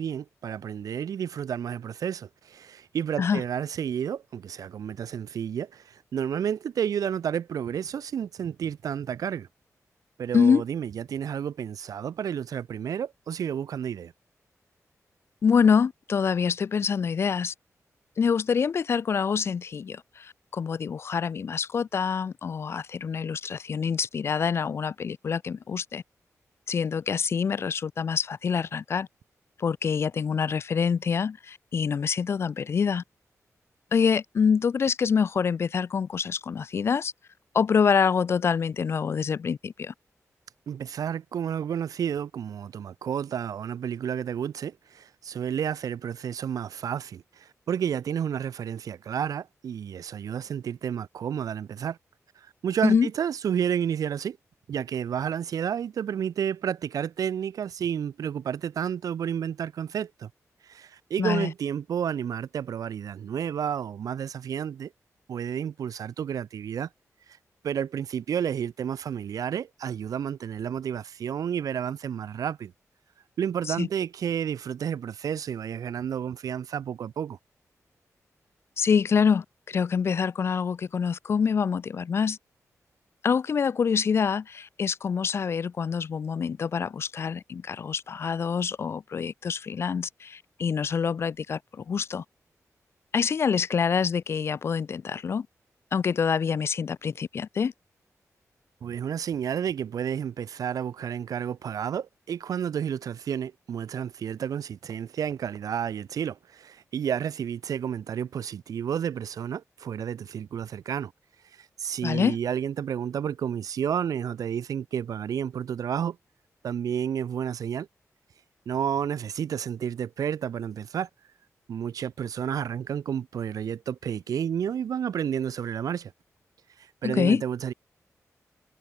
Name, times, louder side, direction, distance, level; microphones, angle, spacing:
voice 1, 0.0-9.5 10.2-14.1 40.7-52.0 52.4-54.4 54.7-60.3 60.6-64.9 65.3-66.9 67.6-72.7 73.4-77.4 98.8-111.1 111.6-116.2 116.6-117.9 118.7-121.1 121.7-126.1 126.8-127.7, right 8 dB, 85° right, 0.7 m, -31 dB
voice 2, 15.4-17.5 18.2-26.0 26.7-29.1 29.6-33.0 33.9-37.1 37.5-39.9 52.8-53.1 61.2-61.5 73.7-73.9 78.8-82.4 83.2-92.2 93.1-95.5 95.9-97.7 112.0-112.4 127.0-127.4, left 6 dB, 45° left, 0.4 m, -26 dB
wide cardioid pair, 175°, 6 cm